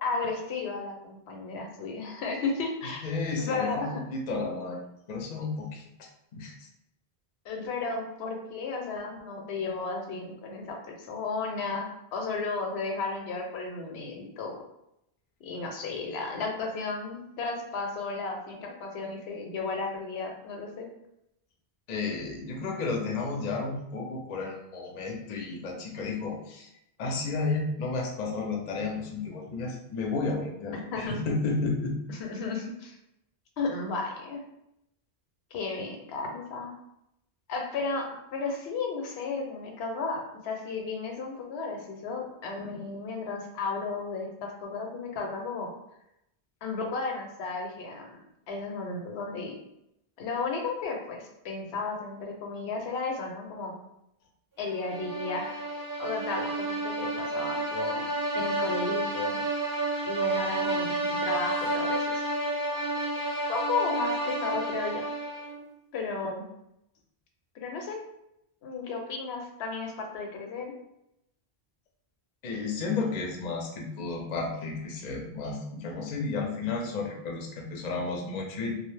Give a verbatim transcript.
agressiva la compañera suya. Sí, un Pero, poquito la madre, pero solo un poquito. pero, ¿por qué? O sea, ¿no te llevabas bien con esa persona? ¿O solo se dejaron llevar por el momento? Y no sé, la, la actuación traspasó la simple actuación y se llevó a la realidad, no lo sé. Eh, yo creo que los dejamos llevar un poco por el momento y la chica dijo, ah, sí, Daniel, no me has pasado la tarea en los últimos días, me voy a vengar. Vaya, qué venganza. Ah, pero, pero sí, no sé, me causa, o sea, si bien es un poco gracioso, a mí mientras hablo de estas cosas me causa como un poco de nostalgia esos momentos donde lo único que pues pensabas entre comillas era eso, ¿no? Como el día a día, o sea, las cosas que te pasaban como en el colegio y bueno, ahora con mi trabajo y todo eso es un poco más pesado, creo yo, pero, pero no sé, ¿qué opinas? También es parte de crecer. Eh, siento que es más que todo parte de crecer más que otra cosa y al final son recuerdos que atesoramos mucho y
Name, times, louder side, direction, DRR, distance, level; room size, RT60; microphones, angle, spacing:
voice 1, 0.0-3.1 3.4-4.0 7.4-14.6 15.4-20.9 30.7-31.2 32.1-33.0 33.6-34.4 35.5-36.7 37.5-45.7 46.6-48.2 48.5-49.6 50.2-53.7 54.6-55.6 56.0-58.1 58.3-59.4 60.0-62.3 63.5-65.0 65.9-66.5 67.5-68.0 68.6-70.7, left 4 dB, 80° left, 2 dB, 0.8 m, -34 dB
voice 2, 3.0-4.8 5.1-5.8 6.3-6.5 21.9-26.7 27.0-32.0 72.4-78.7, left 3 dB, 50° left, 0 dB, 0.5 m, -32 dB
sound 1, 54.7-65.7, right 2 dB, 30° right, 0.4 m, -30 dB
2.5 x 2.0 x 3.2 m, 0.82 s
omnidirectional pair, 1.1 m